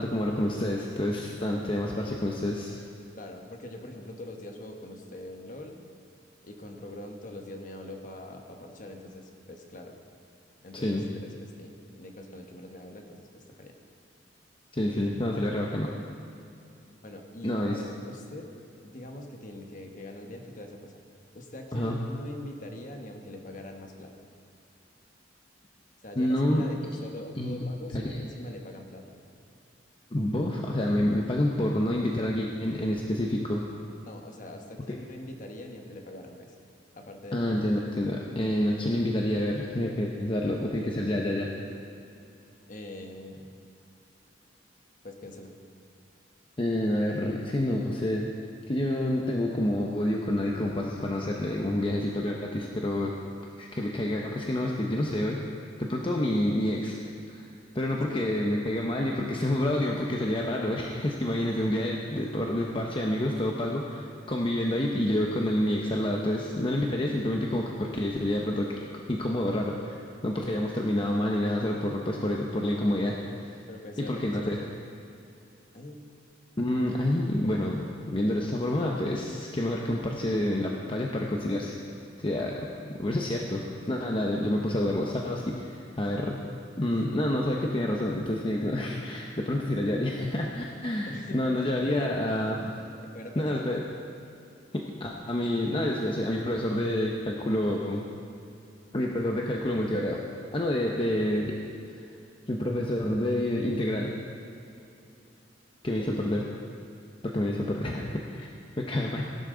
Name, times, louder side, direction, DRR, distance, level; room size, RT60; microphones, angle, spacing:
voice 1, 0.0-2.8 10.8-11.0 14.7-15.9 17.4-17.8 21.7-22.0 26.2-26.7 27.4-27.6 27.9-28.2 30.1-33.6 34.9-35.0 37.3-41.5 46.6-48.3 48.7-53.2 53.6-55.4 55.8-57.0 57.3-57.5 57.7-68.8 69.1-73.5 74.0-74.6 76.6-81.7 82.2-86.4 86.8-92.6 93.4-93.8 94.7-98.0 98.9-100.2 100.5-101.6 102.5-104.1 105.8-106.4 107.2-108.5 108.8-109.2, left 1 dB, 30° left, -1 dB, 0.9 m, -28 dB
voice 2, 3.1-5.8 6.4-10.0 10.6-13.7 17.0-18.5 18.8-21.0 21.3-24.1 26.0-29.1 34.1-36.5 36.9-37.8 42.7-43.5 45.0-45.5 58.1-58.2 73.7-74.7 75.7-76.1 91.1-92.4 93.1-93.8 106.0-106.3, left 1 dB, 45° left, 3 dB, 1.3 m, -43 dB
17.0 x 12.0 x 3.9 m, 2.7 s
head